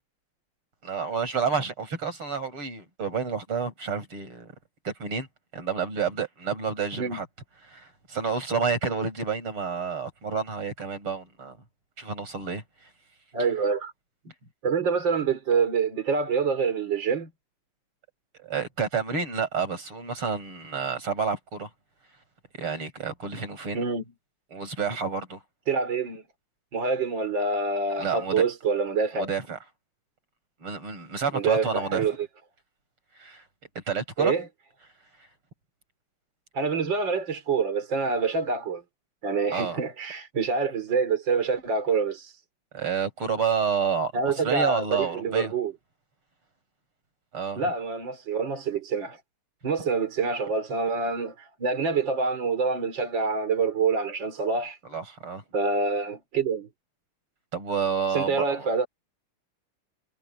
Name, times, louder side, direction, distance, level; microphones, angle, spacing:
voice 1, 0.8-4.5 4.8-5.3 5.5-7.3 7.7-11.6 12.0-12.6 18.4-21.7 22.6-23.8 24.5-25.4 28.0-28.4 29.1-29.6 30.6-32.1 33.2-33.4 33.7-34.3 39.5-39.8 42.7-45.5 47.3-47.7 54.8-55.4 57.5-58.7, right 6 dB, 80° right, 6.7 m, -29 dB
voice 2, 13.3-13.9 14.6-17.3 23.7-24.0 25.7-26.2 26.7-29.3 31.3-32.2 34.2-34.4 36.5-38.8 39.2-42.3 44.1-45.7 47.6-49.2 49.6-54.8 55.5-56.7 58.1-58.9, right 4 dB, 60° right, 4.1 m, -26 dB
omnidirectional pair, 2.4 m